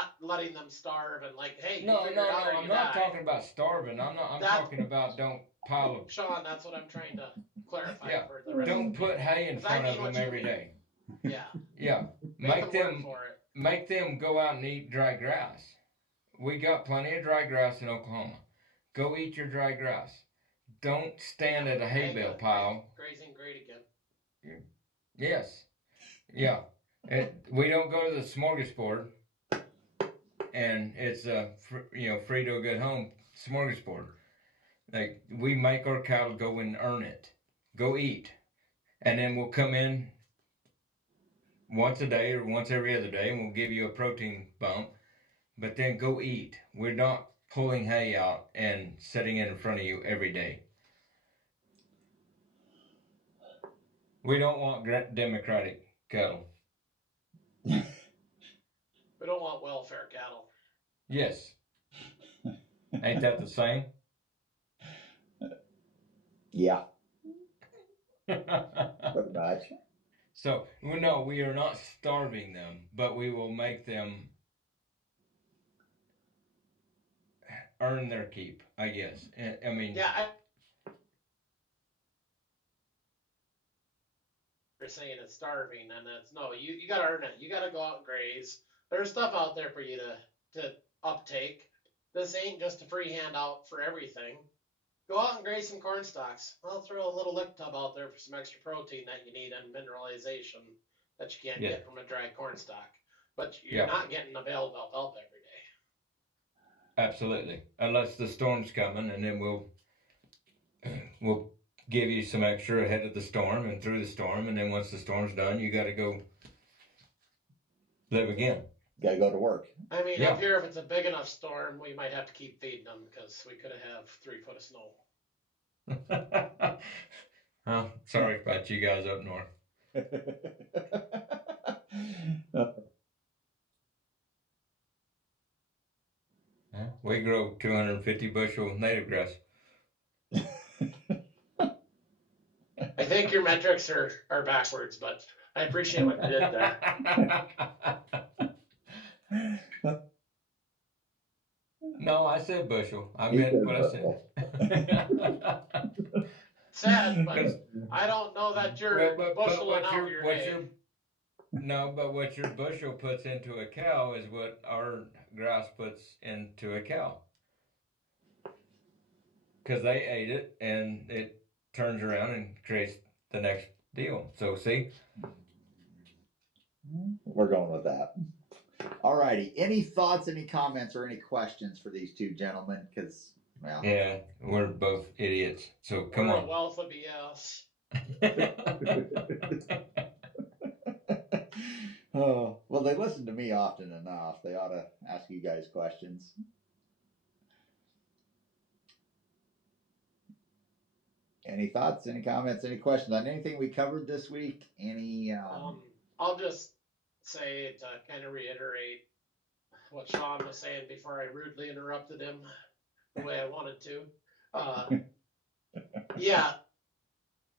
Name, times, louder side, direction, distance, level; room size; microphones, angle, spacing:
voice 1, 0.0-3.1 4.4-4.6 6.1-7.3 7.7-8.7 9.0-9.3 9.6-10.5 11.2-11.5 12.4-13.3 21.5-21.7 21.9-22.6 23.0-23.8 59.2-60.4 79.9-80.3 84.8-88.5 88.9-90.2 90.5-90.7 91.0-91.5 92.1-94.4 95.1-100.7 101.3-102.9 103.4-105.7 119.9-124.9 143.0-145.1 145.4-146.8 156.7-157.4 157.9-160.6 186.1-187.6 205.5-205.9 206.2-206.6 207.2-208.9 209.9-210.4 210.6-212.6 213.1-214.0 214.5-214.9 216.2-216.5, right 1 dB, 15° left, 1.2 m, -35 dB
voice 2, 1.8-4.6 4.9-5.4 5.7-6.0 8.0-8.2 8.7-10.7 11.8-12.0 12.4-13.0 13.5-15.7 16.4-18.4 18.9-20.2 20.8-22.8 24.4-24.6 25.2-25.6 26.3-26.6 27.1-29.1 30.5-33.0 33.4-34.1 34.9-37.1 37.7-38.3 39.0-40.1 41.7-44.8 45.6-47.2 47.5-50.6 54.2-55.7 56.1-56.4 61.1-61.5 63.0-63.8 67.7-67.8 68.3-69.1 70.4-74.2 77.4-78.5 78.8-80.0 101.6-101.7 103.7-103.9 107.0-109.6 110.8-111.4 111.9-116.2 118.1-118.6 120.2-120.4 125.9-127.2 127.7-129.4 136.7-139.3 146.2-147.4 147.8-147.9 148.9-149.1 152.0-154.1 154.9-155.5 157.3-157.5 158.9-160.6 161.6-165.9 166.2-167.1 169.7-171.3 171.7-172.9 173.3-173.6 173.9-174.8 183.8-186.4 187.9-188.5 188.8-189.0, right 1 dB, 50° right, 0.7 m, -31 dB
voice 3, 8.5-8.9 11.2-11.3 26.0-26.2 29.5-29.6 53.4-53.6 57.6-58.1 58.4-58.5 61.9-62.6 62.9-63.0 64.8-65.2 65.4-65.5 66.5-66.8 67.2-67.5 69.1-69.7 119.0-119.9 128.2-128.3 129.9-130.2 130.7-131.4 131.6-132.7 140.3-141.2 141.6-141.7 143.1-143.2 146.0-146.2 147.2-147.3 149.3-149.9 151.8-152.0 153.3-154.1 154.4-154.8 155.1-155.2 156.1-156.2 156.8-157.9 161.5-161.6 175.2-175.3 176.8-183.3 183.6-183.8 190.6-196.3 201.4-204.5 204.8-205.8 210.1-210.5 213.2-213.3 214.9-215.0 215.9-216.2, right 3 dB, 30° right, 0.3 m, -32 dB
4.2 x 2.1 x 2.6 m
head